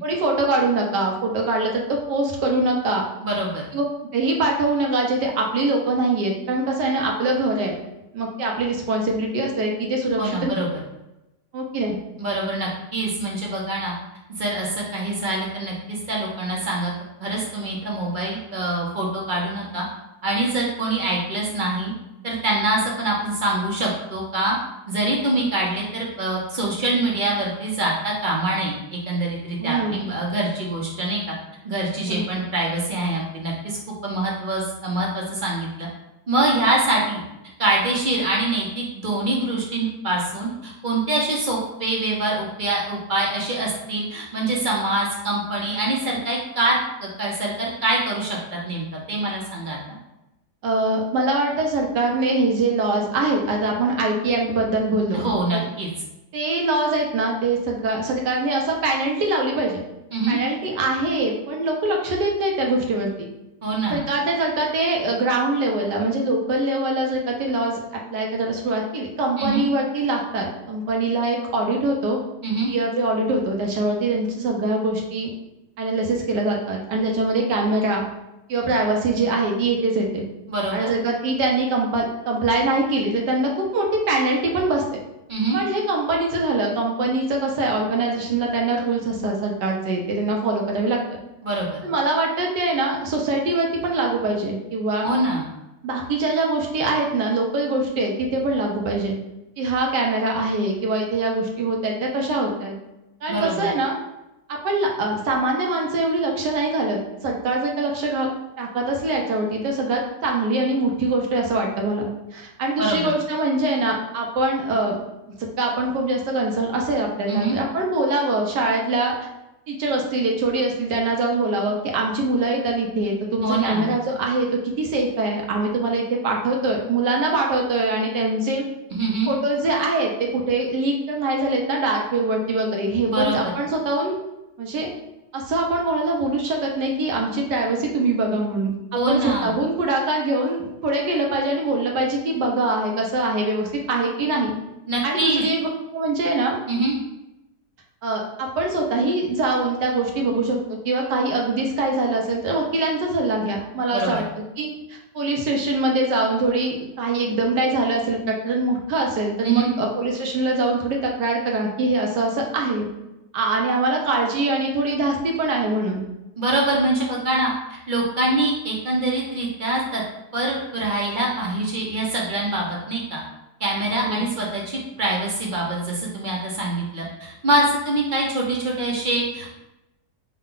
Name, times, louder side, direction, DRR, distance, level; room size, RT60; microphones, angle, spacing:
voice 1, 0.0-3.0 3.7-7.7 8.1-10.5 11.5-12.0 29.6-30.0 32.1-32.3 50.6-55.6 56.3-59.8 60.3-63.3 63.9-67.8 68.1-72.2 72.7-75.3 75.8-78.0 78.5-80.2 80.7-84.8 85.5-91.0 91.8-95.2 95.8-99.1 99.6-102.8 103.2-104.0 104.5-108.3 108.6-115.0 115.4-119.1 119.7-128.7 129.3-134.2 134.6-134.9 135.3-144.5 145.0-146.6 148.0-154.2 154.6-162.9 163.3-166.0 174.0-174.2, right 2 dB, 85° right, 0 dB, 1.4 m, -23 dB
voice 2, 3.2-3.6 10.2-10.8 12.2-13.9 14.4-16.9 17.2-19.8 20.2-21.9 22.2-24.5 24.9-31.3 31.6-33.8 34.0-35.9 36.3-37.2 37.6-49.8 55.1-55.9 60.1-60.4 63.6-64.1 69.4-69.7 72.4-72.7 80.5-80.9 85.3-85.6 91.4-91.8 95.0-95.5 103.3-103.7 112.8-113.1 117.3-117.6 123.4-123.9 128.9-129.3 133.1-133.5 138.9-139.6 144.9-145.4 146.7-146.9 153.9-154.2 159.4-159.7 166.4-170.0 170.3-173.2 173.6-179.5, right 2 dB, 45° right, -3 dB, 0.6 m, -24 dB
5.3 x 2.3 x 3.8 m, 0.95 s
omnidirectional pair, 1.8 m